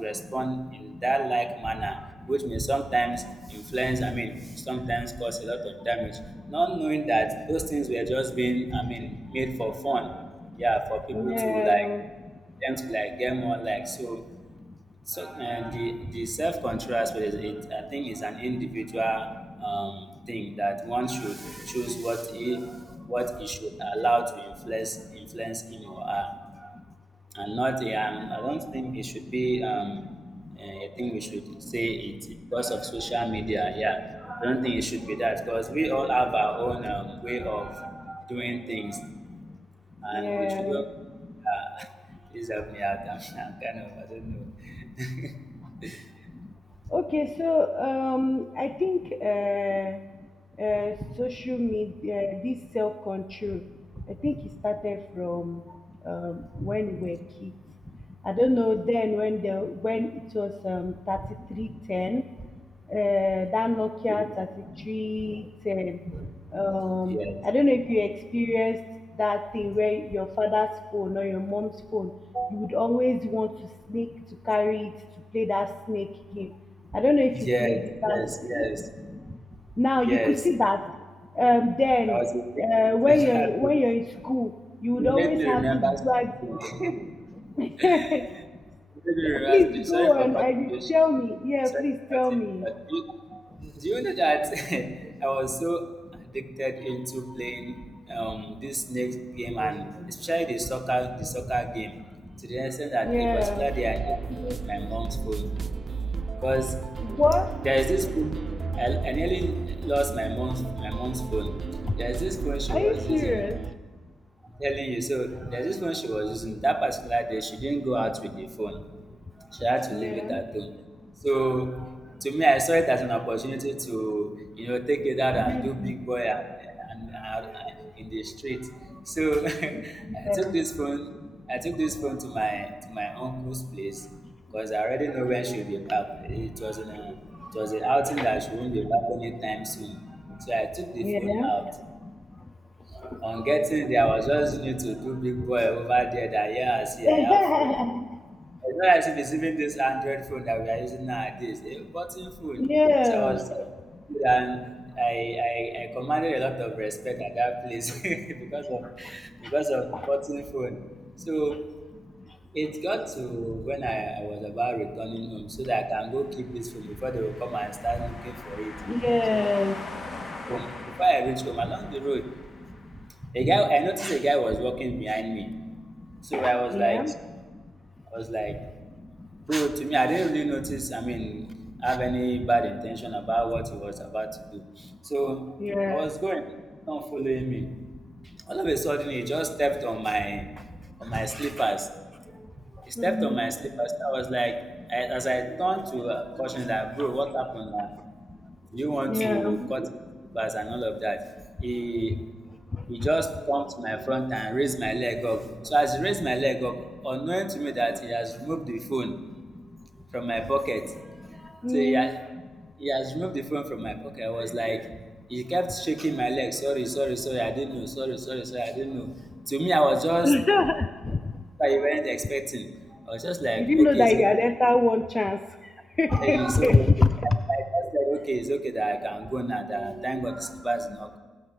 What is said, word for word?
respond in that like manner, which may sometimes influence, I mean, sometimes cause a lot of damage. Not knowing that those things were just being, I mean, made for fun. Yeah, for people to Yeah. like them to like get more likes. So so and the the self control aspect is it I think is an individual um, thing that one should choose what he what he should allow to influence influence him or her, and not a, um, I don't think it should be um, uh, I think we should say it because of social media. Yeah, I don't think it should be that because we all have our own um, way of doing things, and we should. Yeah. Uh, please help me out. I'm, I'm kind of I don't know. Okay, so um, I think uh, uh, social media, this self control, I think it started from um, when we were kids. I don't know then when the when it was um, thirty-three ten, uh, that Nokia thirty-three ten. Um, I Yes. don't know if you experienced that thing where your father's phone or your mom's phone, you would always want to sneak to carry it to play that snake game. I don't know if you Yes. played Yes. that. Yes. Now you could see Yes. that um, I was then uh, when you're when you're in school, you would you made always me have remember to drag. something again. You made me remember. Please Sorry go for on. I cutting you. tell me. Yeah, Sorry please for tell cutting you. me. But you, do you know that I was so addicted into playing um, this snake game and especially the soccer the soccer game to the extent that a Yeah. particular day I even lost my mom's phone because What? there is this phone. I, I nearly lost my mom's my mom's phone. There is this phone she Are you was using. serious? Telling you, so there's this phone she was using. That particular day, she didn't go out with the phone. She had to leave it Yeah. at home. So to me, I saw it as an opportunity to, you know, take it out and do big boy and, and, and in the street. So I took Yeah. this phone. I took this phone to my to my uncle's place because I already know when she'll be back. It was in a, it was an outing that she won't be back anytime soon. So I took the phone Yeah. out. On getting there, I was just need to do big boy over there that yeah, see, I have phone. It's not as if it's even this Android phone that we are using nowadays, a button phone. So I was, Yeah. and I, I, I commanded a lot of respect at that place because of because of button phone. So it got to when I, I was about returning home so that I can go keep this phone before they will come and start looking for it. So Yes. home, before I reach home along the road, a guy I noticed a guy was walking behind me. So I was like Yeah. I was like, bro, to me I didn't really notice, I mean, have any bad intention about what he was about to do. So I Yeah. was going, not following me. All of a sudden he just stepped on my on my slippers. He stepped on my slippers. I was like, I, as I turned to uh, caution that, bro, what happened now? You want Yeah. to cut bars and all of that. He he just come to my front and raised my leg up. So as he raised my leg up, unknowing to me that he has removed the phone from my pocket. So he Mm. has, he has removed the phone from my pocket. I was like, he kept shaking my leg. Sorry, sorry, sorry, I didn't know. Sorry, sorry, sorry, I didn't know. To me, I was just like you weren't expecting. I was just You like, didn't know okay, that you so had entered one chance. Eh, so I I just said, okay, it's okay that I can go now. That thank God the slippers is not.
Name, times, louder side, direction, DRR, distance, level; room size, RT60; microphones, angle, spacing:
voice 1, 0.0-6.2 6.5-10.3 10.6-11.9 12.6-14.3 15.1-26.8 27.3-30.0 30.6-32.2 32.5-39.1 40.0-40.8 41.4-41.9 42.3-45.4 45.8-46.1 53.9-54.0 55.7-55.8 56.5-56.7 64.1-64.3 65.3-65.5 66.1-66.3 66.7-66.8 67.1-67.4 72.3-72.6 77.3-77.8 78.1-78.9 80.1-80.4 82.1-82.4 83.1-83.7 84.9-88.1 89.0-89.6 89.9-90.4 90.7-90.9 91.7-91.8 92.1-93.0 93.3-102.0 102.4-105.5 106.4-106.8 107.6-108.5 108.8-111.6 112.0-113.4 114.4-118.8 119.4-120.7 121.2-131.2 131.5-134.1 134.5-141.6 142.9-147.7 148.6-152.6 153.1-153.6 154.1-160.8 161.3-161.8 162.5-168.7 169.3-169.5 170.4-172.3 173.3-175.6 176.2-177.0 178.1-178.7 179.5-181.5 181.8-185.5 185.9-186.4 186.9-187.7 188.5-190.7 191.0-197.9 198.7-199.9 200.3-201.2 201.6-202.3 202.7-209.2 210.1-212.2 212.8-214.9 215.3-219.1 219.5-220.5 221.6-224.2 226.1-226.9 227.5-231.2, right 1 dB, 10° right, 6 dB, 0.9 m, -29 dB
voice 2, 11.1-12.0 40.1-40.8 46.9-50.0 50.6-53.6 54.2-54.3 54.6-55.6 56.0-57.5 58.2-61.2 61.5-62.2 62.9-64.5 64.8-66.0 66.5-67.2 67.4-68.8 69.2-72.1 72.5-73.5 73.9-74.1 74.5-74.9 75.3-76.1 76.3-76.5 76.9-78.2 78.5-78.7 79.8-80.8 81.4-82.2 82.6-84.5 84.8-86.3 87.6-88.2 89.2-92.7 103.0-103.7 107.0-107.5 112.7-113.6 119.9-120.4 125.5-125.9 130.3-130.6 138.2-138.3 141.0-141.5 147.0-148.0 152.6-153.4 168.9-169.8 176.3-177.1 185.6-186.1 193.0-193.4 197.0-197.1 199.1-199.6 211.6-212.1 220.2-221.2 223.6-225.4 226.0-227.1, left 2 dB, 20° left, 11 dB, 0.4 m, -25 dB
sound 1, 103.0-113.7, right 5 dB, 40° right, 0.4 m, -33 dB
sound 2, 166.3-173.0, left 3 dB, 35° left, 1.1 m, -42 dB
17.0 x 6.5 x 5.9 m, 1.5 s
cardioid pair, 90°, 0 cm